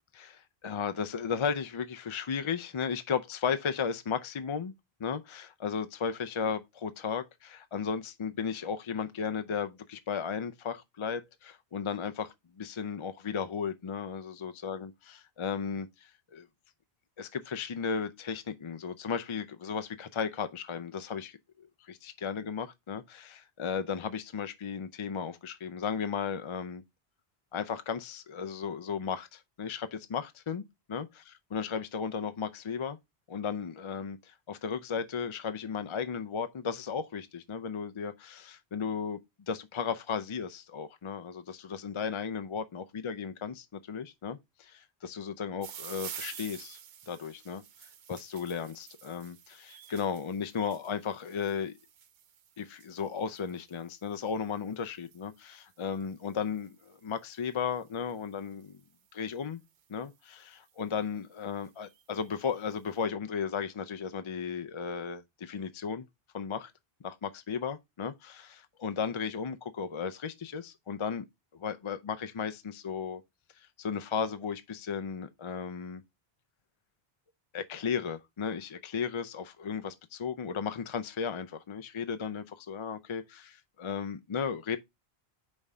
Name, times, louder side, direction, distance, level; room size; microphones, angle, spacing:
voice 1, 0.1-4.7 5.0-16.5 17.2-26.8 27.5-33.0 33.3-39.2 39.5-46.8 47.1-51.7 52.6-58.8 59.1-59.6 59.9-66.1 66.3-66.7 67.0-71.2 71.6-73.2 73.6-76.0 77.5-84.8, left 6 dB, 45° left, 0.4 m, -35 dB
sound 1, 45.6-58.8 59.7-60.1 60.7-60.8 61.0-61.1 61.4-62.7, right 9 dB, 55° right, 0.6 m, -50 dB
5.3 x 3.6 x 5.3 m
omnidirectional pair, 1.1 m